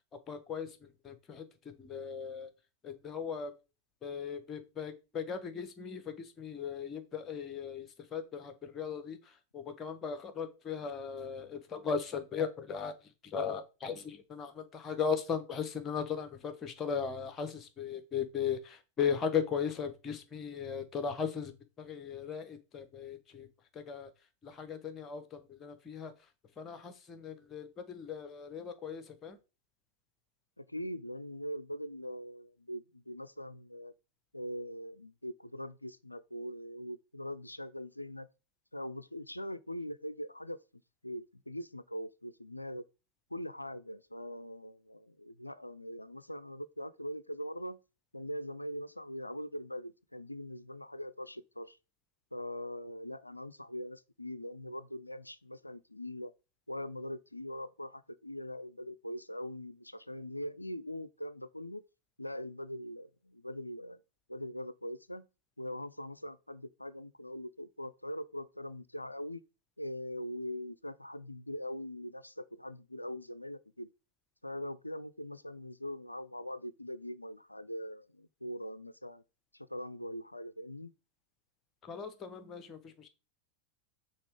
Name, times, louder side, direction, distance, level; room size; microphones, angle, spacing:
voice 1, 0.3-2.5 2.8-3.5 4.0-23.5 23.7-24.1 24.4-26.3 26.6-29.4 81.8-83.1, left 6 dB, 25° left, 1.1 m, -37 dB
voice 2, 30.6-33.9 34.3-38.3 38.7-40.6 41.0-42.8 43.3-47.8 48.1-51.8 52.3-56.3 56.7-61.8 62.2-64.0 64.3-65.3 65.6-69.4 69.8-73.9 74.4-79.2 79.5-80.9, equal, 85° left, 0.3 m, -42 dB
5.9 x 4.0 x 4.9 m
figure-of-eight pair, 90°, 0 cm